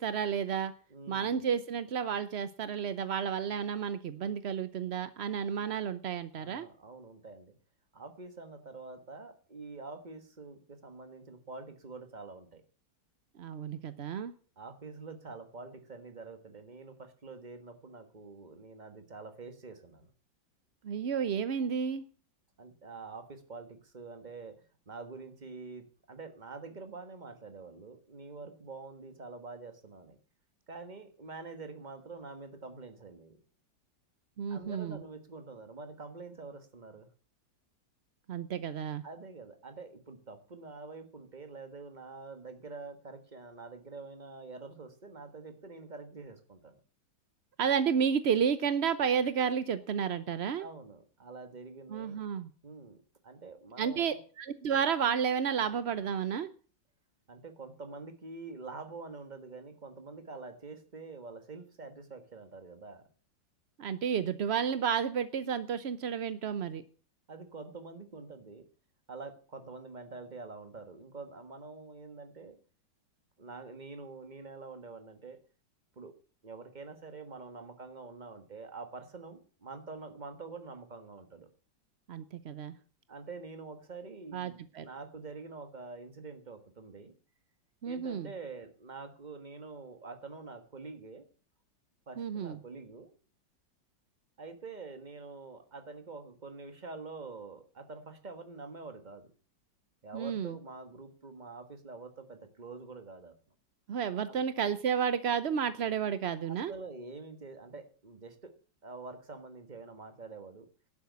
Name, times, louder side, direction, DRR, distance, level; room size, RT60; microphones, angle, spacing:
voice 1, 0.0-0.7 1.1-6.7 13.4-14.3 20.8-22.0 34.4-35.0 38.3-39.0 47.6-50.7 51.9-52.5 53.8-56.5 63.8-66.8 82.1-82.8 84.3-84.8 87.8-88.3 92.2-92.6 100.1-100.6 103.9-106.7, right 7 dB, 65° right, 13 dB, 0.6 m, -31 dB
voice 2, 0.9-1.4 6.4-7.5 7.9-12.6 14.6-20.1 22.6-24.5 24.9-30.2 30.7-33.4 34.5-37.1 39.0-46.8 50.6-52.2 52.6-53.0 53.2-54.2 57.3-63.0 67.3-68.6 69.1-72.6 73.4-75.4 75.9-76.1 76.4-81.5 83.1-87.1 87.8-91.3 92.1-93.1 94.4-99.3 100.0-103.3 104.3-104.4 106.4-108.5 108.8-110.7, right 3 dB, 25° right, 7 dB, 1.5 m, -46 dB
11.5 x 8.2 x 8.2 m, 0.40 s
omnidirectional pair, 2.0 m